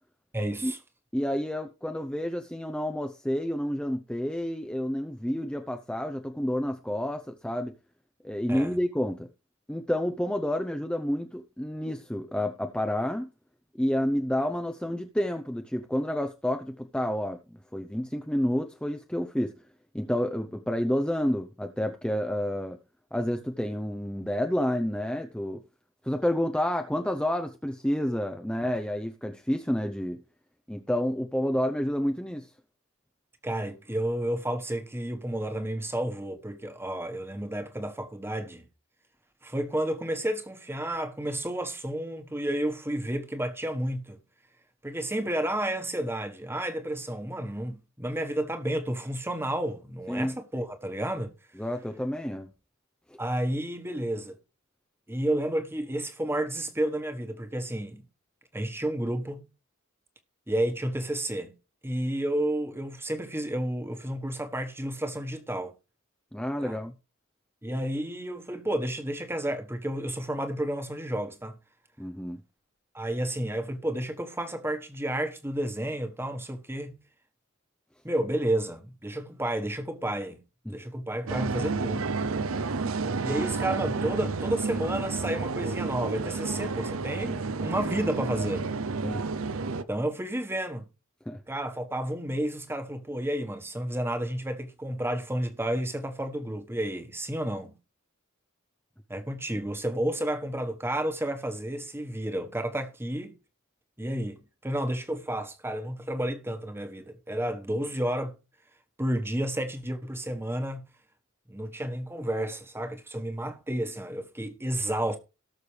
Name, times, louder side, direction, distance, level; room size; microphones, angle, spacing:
voice 1, 0.3-0.8 8.5-8.8 33.4-38.7 39.4-44.2 44.8-51.3 53.2-54.4 55.1-58.0 58.5-59.5 60.5-61.5 61.8-65.7 66.6-66.8 67.6-71.6 72.9-77.0 78.0-80.4 80.7-82.2 83.2-88.7 89.9-90.9 91.5-97.8 99.1-103.3 104.0-108.4 109.0-110.9 111.5-115.2, right 1 dB, 10° right, 1.3 m, -31 dB
voice 2, 1.1-7.7 8.2-9.3 9.7-13.3 13.8-19.6 19.9-22.8 23.1-25.6 26.0-30.2 30.7-32.5 50.1-50.4 51.6-52.5 66.3-66.9 72.0-72.4 80.7-80.8 89.0-89.2 91.3-91.4, equal, 5° left, 0.7 m, -29 dB
sound 1, 81.3-89.8, right 4 dB, 70° right, 0.7 m, -30 dB
18.0 x 6.7 x 3.3 m
head